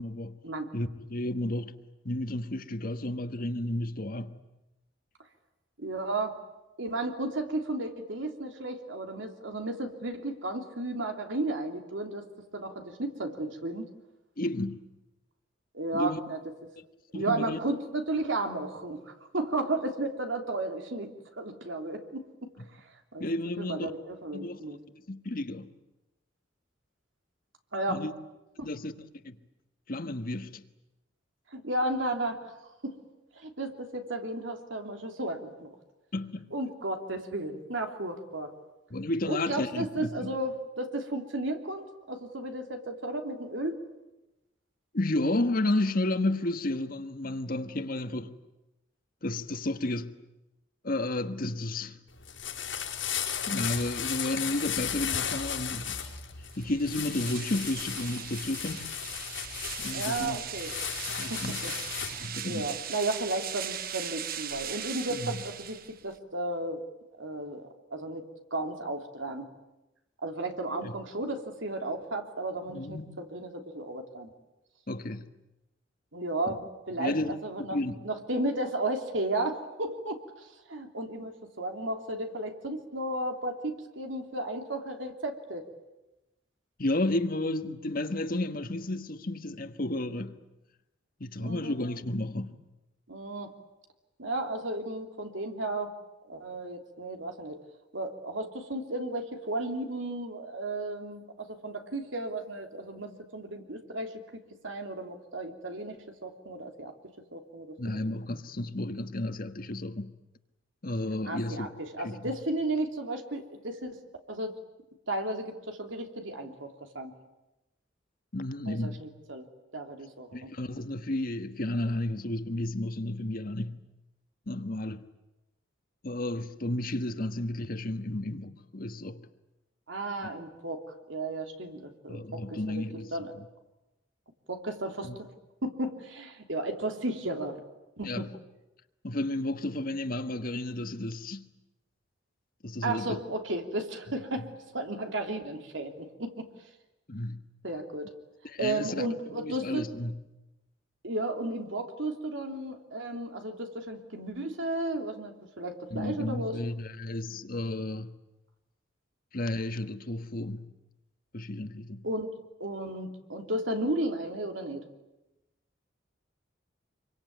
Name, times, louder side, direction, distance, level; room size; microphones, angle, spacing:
voice 1, 0.0-0.4 0.7-1.7 2.0-4.4 14.4-14.8 15.9-16.2 17.1-17.6 23.2-23.9 24.3-24.6 25.1-25.7 27.9-28.1 28.6-29.4 29.9-30.6 36.1-36.5 38.9-40.3 44.9-48.3 49.2-50.1 50.8-52.0 53.5-56.1 56.6-58.9 59.8-60.4 61.2-61.6 62.2-62.8 65.1-65.4 70.8-70.9 72.7-73.1 74.9-75.3 77.0-78.0 86.8-90.4 91.2-92.6 107.8-110.1 110.8-111.7 112.0-112.3 118.3-119.0 120.3-123.8 124.5-125.0 126.0-129.3 130.2-130.3 132.1-133.5 135.0-135.2 138.0-138.3 139.0-141.5 142.6-143.2 147.1-147.5 148.4-149.1 149.4-150.2 155.9-158.2 159.3-160.7 161.3-162.1, left 1 dB, 50° left, 1.5 m, -32 dB
voice 2, 5.8-6.4 6.8-12.2 12.5-13.9 15.7-16.4 17.1-21.1 21.4-22.8 23.1-23.3 23.6-24.8 27.7-28.0 28.6-28.7 31.5-32.5 32.8-33.0 33.4-35.7 36.5-38.5 39.3-43.8 59.9-60.7 61.3-61.7 62.4-66.8 67.2-69.5 70.2-74.3 76.1-77.8 78.0-85.7 91.4-91.8 93.1-93.5 94.2-95.9 96.2-97.6 97.9-106.9 107.3-107.8 111.3-111.7 112.0-114.0 114.3-114.6 115.1-117.1 118.7-119.5 119.7-120.5 129.9-132.8 133.1-133.3 134.5-135.3 135.6-137.6 138.0-138.3 142.8-146.5 147.6-148.1 148.6-149.9 151.0-156.6 162.0-162.3 162.6-164.8, right 2 dB, 85° right, 3.1 m, -34 dB
sound 1, 52.1-62.3, left 8 dB, 85° left, 4.6 m, -35 dB
sound 2, 56.5-66.2, right 9 dB, 50° right, 1.1 m, -39 dB
26.5 x 24.0 x 9.4 m
head